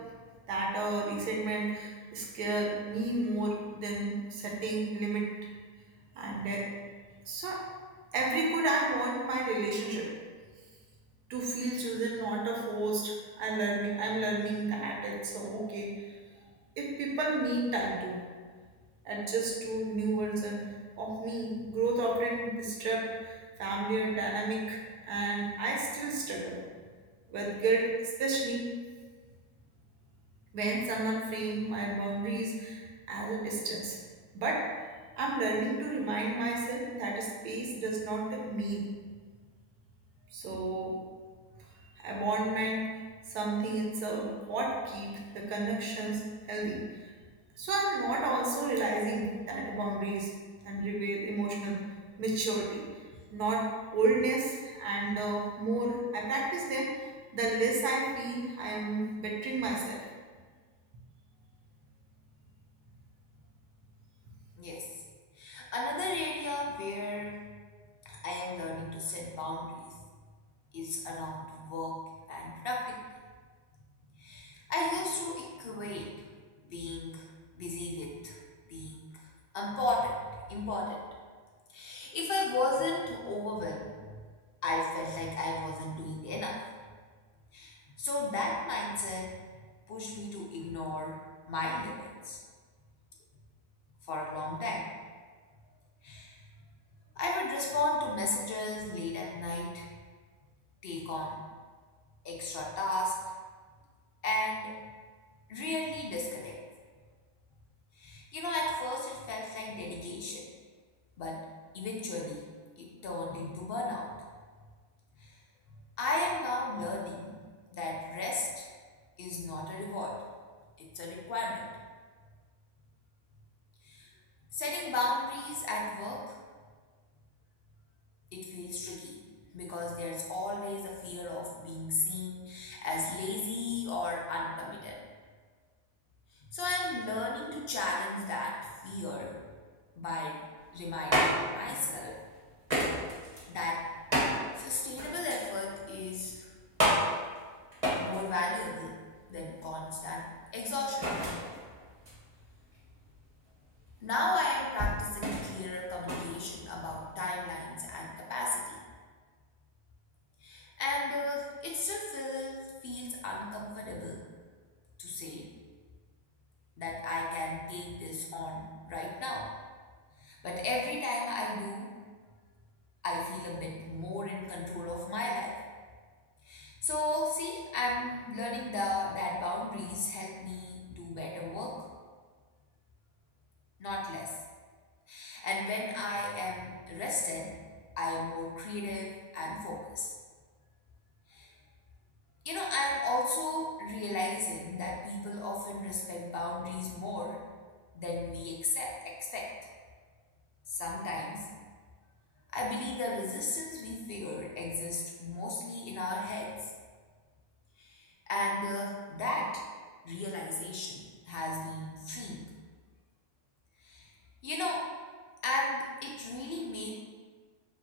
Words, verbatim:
that uh, excitement scare me more than setting limit. And uh, so every good I want my relationship to feel chosen, not a forced. I'm learning. I'm learning that it's okay if people need time to adjust to new version of me. Growth often disrupt family and dynamic, and I still struggle with guilt, especially when someone frame my boundaries as a distance. But I'm learning to remind myself that space does not mean so abandonment something itself what keep the connections healthy. So I'm not also realizing that boundaries and reveal emotional maturity, not oldness, and the more I practice them, the less I feel I am bettering myself. Yes. Another area where I am learning to set boundaries is around work and productivity. I used to equate being busy with being important, important. If I wasn't overwhelmed, I felt like I wasn't doing enough. So that mindset pushed me to ignore my limits for a long time. I would respond to messages late at night, take on extra tasks, and rarely disconnect. You know, at first it felt like dedication, but eventually it turned into burnout. I am now learning that rest is not a reward, it's a requirement. Setting boundaries at work, it feels tricky because there's always a fear of being seen as lazy or uncommitted. So I'm learning to challenge that fear by reminding myself that sustainable effort is more valuable than constant exhaustion. Now I am practicing clearer communication about timelines and capacity. And uh, it still feels, feels uncomfortable to say that I can take this on right now. But every time I do, I feel a bit more in control of my life. So, see, I'm learning the, that boundaries help me do better work, not less. And when I am rested, I am more creative and focused. You know, I'm also realizing that people often respect boundaries more than we accept, expect. Sometimes, I believe the resistance we fear exists mostly in our heads. And uh, that realization has been freeing. You know, and it really made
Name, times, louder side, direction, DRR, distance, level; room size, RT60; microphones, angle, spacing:
voice 1, 0.5-5.3 6.1-6.7 7.3-7.6 8.1-10.1 11.3-16.2 16.8-18.2 19.0-26.6 27.3-28.6 30.5-34.0 34.3-34.7 35.2-38.9 40.3-40.9 41.8-42.9 43.3-46.2 46.5-47.1 47.6-50.3 50.6-51.8 52.2-53.0 53.3-60.0, right 2 dB, 90° right, -1 dB, 1.3 m, -32 dB
voice 2, 64.6-65.0 65.3-67.4 68.0-69.9 70.7-72.0 72.3-73.0 74.2-76.3 76.7-77.3 77.5-78.4 78.7-79.3 79.5-81.0 81.7-84.2 84.6-86.6 87.5-89.4 89.9-91.2 91.5-92.4 94.0-94.9 96.0-96.4 97.2-99.9 100.8-101.4 102.2-103.3 104.2-104.7 105.5-106.6 108.0-110.5 111.2-111.4 111.7-112.4 112.8-114.1 115.2-115.4 116.0-117.4 117.7-118.7 119.2-120.2 120.8-121.7 123.8-124.1 124.5-126.4 128.3-129.2 129.5-135.0 136.5-139.4 140.0-140.4 140.7-142.2 143.5-143.8 144.6-146.5 148.0-148.9 149.3-150.3 150.5-151.1 154.0-158.8 160.4-164.2 165.0-165.5 166.8-169.5 170.2-171.9 173.0-175.6 176.5-181.9 183.8-184.3 185.1-187.6 188.0-190.1 191.3-191.5 192.4-197.4 197.9-199.5 200.7-201.5 202.5-206.7 207.8-209.7 210.0-212.5 213.8-214.1 214.4-214.9 215.4-216.9, left 2 dB, 75° left, -1 dB, 0.5 m, -35 dB
sound 1, 140.6-157.1, equal, 25° right, 0.9 m, -33 dB
5.1 x 2.7 x 2.7 m, 1.5 s
omnidirectional pair, 1.6 m